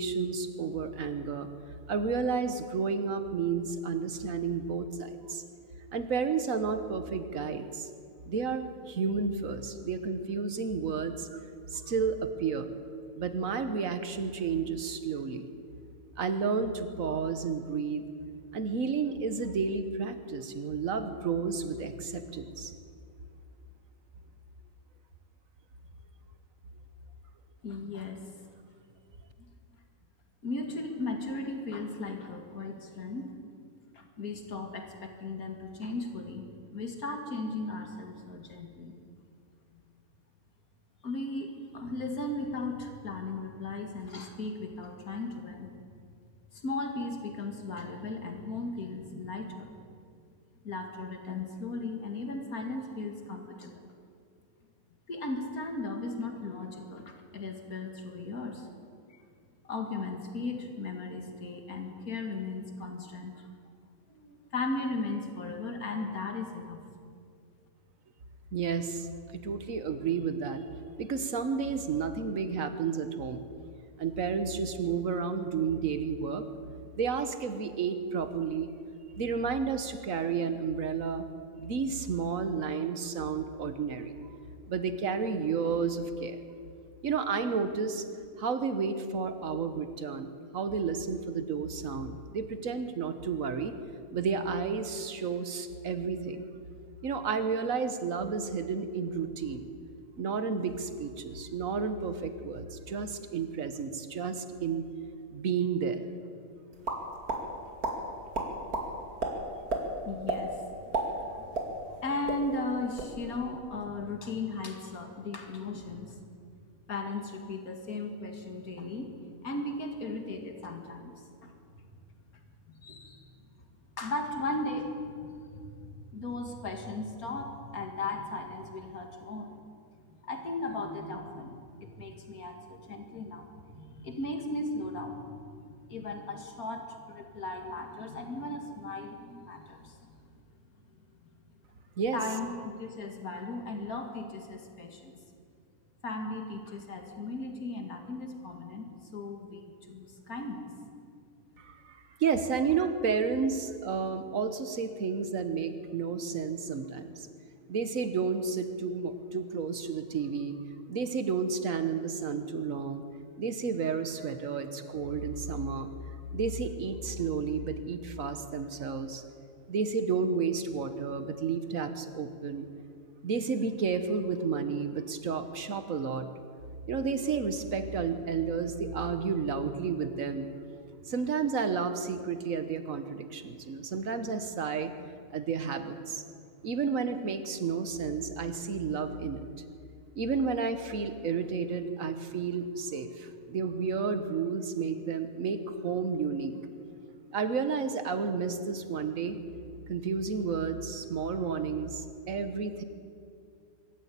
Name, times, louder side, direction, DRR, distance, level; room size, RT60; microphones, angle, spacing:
voice 1, 0.0-1.5 1.9-5.4 5.9-7.9 8.3-11.4 11.7-12.7 13.2-15.5 16.2-18.0 18.5-22.7 68.5-69.1 69.4-70.6 71.0-73.4 74.0-76.5 77.0-78.7 79.2-81.3 81.6-84.4 84.7-86.4 87.0-88.1 88.4-93.7 94.1-96.4 97.0-99.7 100.2-104.9 105.3-106.1 142.0-142.2 151.6-157.3 157.7-160.5 160.9-163.0 163.4-165.9 166.3-169.2 169.7-172.7 173.2-176.3 176.9-180.5 181.1-184.9 185.3-186.2 186.6-189.4 190.1-196.5 197.3-199.4 199.9-202.8, right 5 dB, 65° right, 9 dB, 1.6 m, -31 dB
voice 2, 27.6-28.2 29.4-29.5 30.4-33.4 33.9-39.0 41.0-45.8 46.5-49.7 50.6-53.9 55.1-58.7 59.1-59.2 59.6-63.5 64.1-66.8 110.0-111.6 112.0-116.2 116.9-119.1 119.4-121.5 122.6-123.3 124.0-129.7 130.0-140.2 142.1-145.2 146.0-150.7, left 2 dB, 80° left, 4 dB, 2.5 m, -37 dB
sound 1, 106.8-107.4 107.8-107.9 108.3-108.8 109.2-109.3 109.7-109.8 110.3-110.4 110.8-112.0 112.3-112.4 112.8-113.1, right 3 dB, 80° right, 3.1 m, -31 dB
24.0 x 13.5 x 8.6 m, 2.4 s
omnidirectional pair, 1.5 m